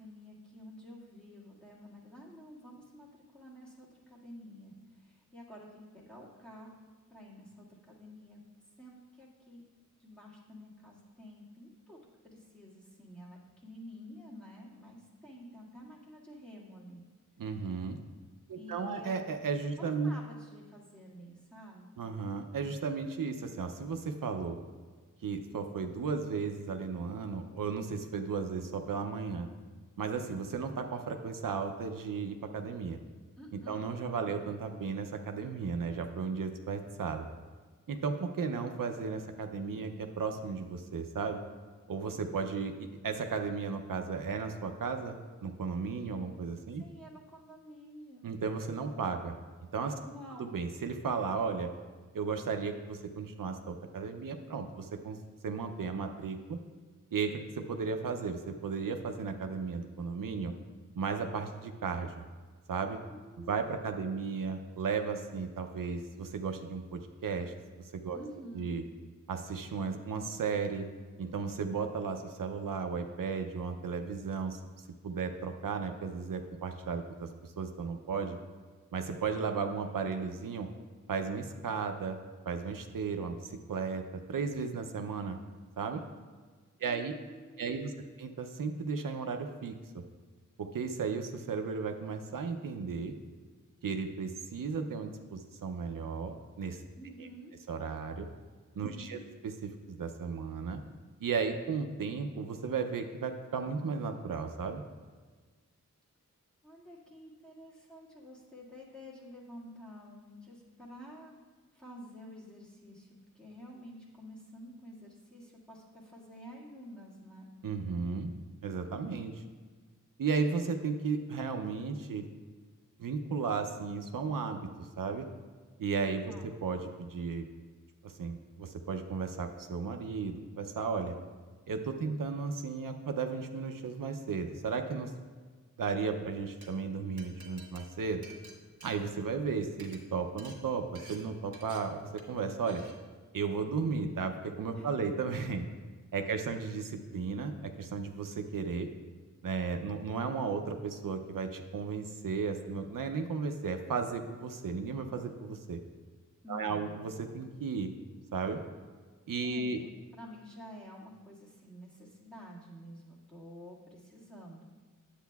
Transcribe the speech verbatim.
academia aqui onde eu vivo. Daí a mamãe falou, ah, não, vamos se matricular nessa outra academia. E agora eu tenho que pegar o carro para ir nessa outra academia, sendo que aqui debaixo da minha casa tem, tem tudo que precisa, assim. Ela é pequenininha, né? Mas tem, tem até a máquina de remo ali. Uhum. Então, é, é, é justamente... Eu gostava de fazer ali, sabe? Uhum. É justamente isso, assim, ó, se você falou que só foi duas vezes ali no ano, ou eu não sei se foi duas vezes só pela manhã, mas assim, você não tá com a frequência alta de ir pra academia. Então não já valeu tanto a pena essa academia, né? Já foi um dia desperdiçado. Então por que não fazer essa academia que é próximo de você, sabe? Ou você pode ir... Essa academia, no caso, é na sua casa? No condomínio, alguma coisa assim? Sim, é no condomínio. Então você não paga. Então assim, não. Tudo bem. Se ele falar, olha, eu gostaria que você continuasse na outra academia, pronto, você, você mantém a matrícula. E aí o que você poderia fazer? Você poderia fazer na academia do condomínio, mais a parte de cardio, sabe? Vai para academia, leva assim, talvez, se você gosta de um podcast, se você gosta uhum. de assistir uma, uma série, então você bota lá seu celular, o iPad, ou uma televisão, se, se puder trocar, né? Porque às vezes é compartilhado com outras pessoas, então não pode, mas você pode levar algum aparelhozinho, faz uma escada, faz uma esteira, uma bicicleta, três vezes na semana, sabe? E aí, e aí você tenta sempre deixar em horário fixo. Porque isso aí o seu cérebro ele vai começar a entender que ele precisa ter uma disposição melhor nesse tempo, nesse horário, nos dias específicos da semana. E aí, com o tempo, você vai ver que vai ficar muito mais natural, sabe? Olha que interessante, eu gostei da ideia de levantar antes para fazer o exercício. Porque realmente, começando com exercício, eu posso até fazer ayunas, né? Uhum, exatamente. E aí você tem que realmente vincular assim, isso a um hábito, sabe? E aí você pode pedir, tipo assim, você pode conversar com seu marido, conversar, olha, eu tô tentando assim acordar vinte minutinhos mais cedo. Será que não daria pra gente também dormir vinte minutos mais cedo? Aí você vai ver se ele topa ou não topa. Se ele não topar, você conversa, olha, eu vou dormir, tá? Porque como eu falei também, é questão de disciplina, é questão de você querer. É, não, não é uma outra pessoa que vai te convencer, assim, não é nem convencer, é fazer por você. Ninguém vai fazer por você. Não é algo que você tem que ir, sabe? E Pra mim já é uma coisa assim, necessidade mesmo. Eu tô precisando.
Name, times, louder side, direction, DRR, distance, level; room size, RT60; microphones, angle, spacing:
voice 1, 0.0-6.8 7.1-8.4 8.8-9.7 10.0-17.0 18.5-19.2 19.8-22.1 33.3-33.9 46.8-48.3 50.0-50.5 63.1-64.3 68.1-68.8 86.8-88.2 97.0-97.5 98.8-99.2 106.6-111.3 111.7-117.5 126.3-126.5 144.7-145.0 156.4-157.0 159.4-164.6, equal, 5° left, -6 dB, 1.8 m, -50 dB
voice 2, 17.4-18.0 18.5-20.1 22.0-24.6 25.2-29.5 30.0-33.0 33.7-37.2 37.9-41.4 41.9-46.8 48.2-49.3 49.7-49.9 50.4-51.7 52.1-55.2 55.4-56.6 57.1-60.5 61.0-62.2 62.7-63.0 63.5-67.5 67.9-68.2 68.5-68.8 69.3-70.9 71.2-74.6 75.0-77.3 77.6-78.4 78.9-80.7 81.1-82.2 82.5-85.4 85.8-86.0 86.8-87.1 87.6-87.9 88.2-90.0 90.6-93.1 93.8-96.8 97.2-97.3 97.7-98.3 98.8-100.8 101.2-104.8 117.6-118.3 118.6-119.4 120.2-122.2 123.0-125.3 125.8-127.4 128.0-131.1 131.7-135.1 135.8-138.2 138.8-142.8 143.3-145.7 146.1-148.9 149.4-155.8 156.5-157.9 158.3-158.6 159.3-159.8, right 5 dB, 85° right, 6 dB, 0.5 m, -35 dB
Glass, 136.6-136.7 137.2-139.5 139.7-140.0 140.4-140.6 141.0-141.2 141.5-141.8 142.2-142.4 142.7-142.9, right 3 dB, 60° right, 1.6 m, -52 dB
10.0 x 8.1 x 2.3 m, 1.4 s
wide cardioid pair, 80°, 33 cm